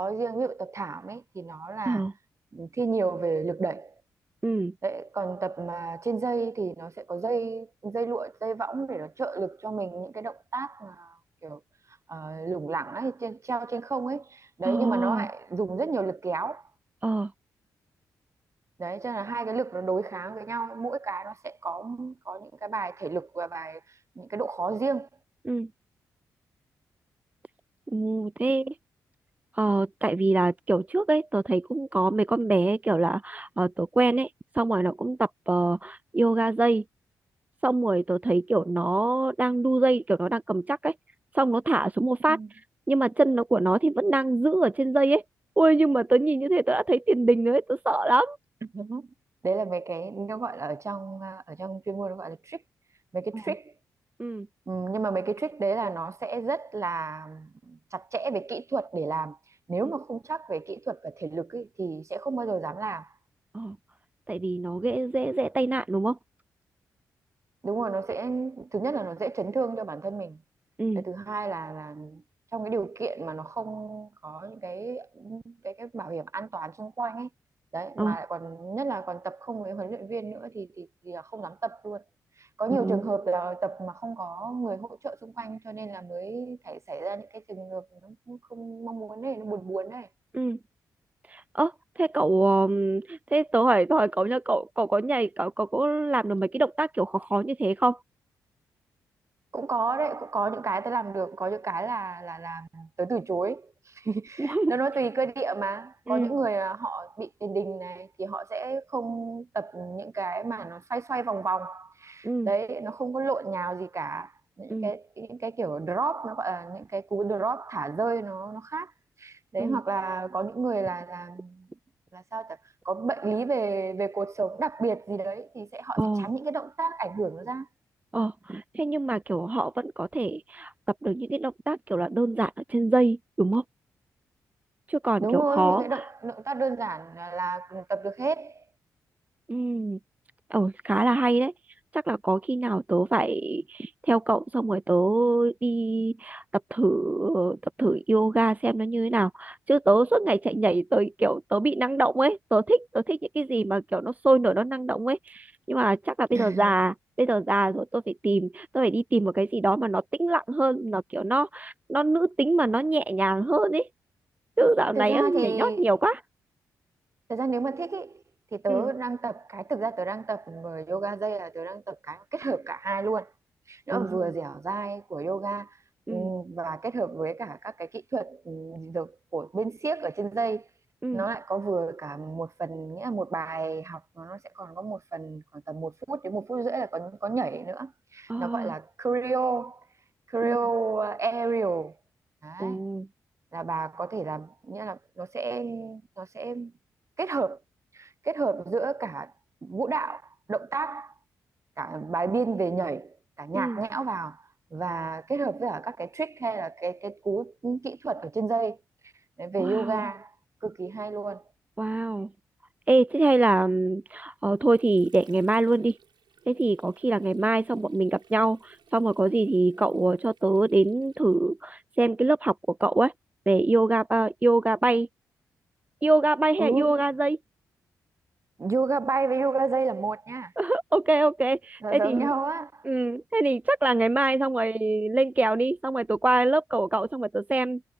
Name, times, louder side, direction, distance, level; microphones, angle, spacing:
voice 1, 0.0-2.0 2.5-3.9 4.8-11.2 11.4-11.6 12.1-16.6 18.8-23.8 24.2-25.1 42.3-42.5 48.7-49.1 49.4-52.6 53.1-53.7 54.7-59.4 59.7-63.1 67.6-70.4 70.9-72.2 72.5-77.3 77.7-82.0 82.4-90.1 99.5-114.3 114.6-118.9 119.2-121.7 122.1-122.6 122.8-127.7 135.2-138.6 156.3-156.7 165.0-165.8 167.3-168.2 168.5-173.3 173.7-175.7 176.1-180.7 181.1-189.8 190.3-192.0 192.4-192.8 193.5-196.7 197.2-197.6 197.9-199.3 199.6-200.2 200.5-201.1 201.8-204.4 204.7-208.8 209.4-210.3 210.6-211.4 226.6-227.0 228.6-230.5 231.8-232.8, right 4 dB, 35° right, 0.8 m, -31 dB
voice 2, 4.4-4.7 14.6-15.3 17.0-17.3 25.5-25.7 27.9-28.8 29.5-36.8 37.6-40.9 41.3-42.4 42.9-45.2 45.6-48.4 53.3-53.4 54.2-54.5 63.5-63.8 64.3-66.2 70.8-71.0 78.0-78.2 82.8-83.1 90.3-90.6 91.3-98.0 104.4-104.7 106.1-106.3 112.2-112.5 114.7-114.9 119.6-119.8 126.0-126.3 128.1-130.7 131.0-133.6 134.9-136.0 139.5-140.0 140.5-141.5 141.9-146.4 146.7-163.9 164.6-166.2 168.7-168.9 173.9-174.2 176.1-176.3 181.0-181.2 188.3-188.7 190.4-190.6 192.6-193.1 203.5-203.8 209.6-210.1 211.8-212.3 212.9-216.0 216.5-223.1 223.5-225.1 226.0-227.4 230.6-232.3 232.9-237.8, right 2 dB, 20° right, 0.4 m, -24 dB
Water / Sink (filling or washing), 214.2-221.8, right 7 dB, 65° right, 6.1 m, -60 dB
hypercardioid pair, 40°, 9 cm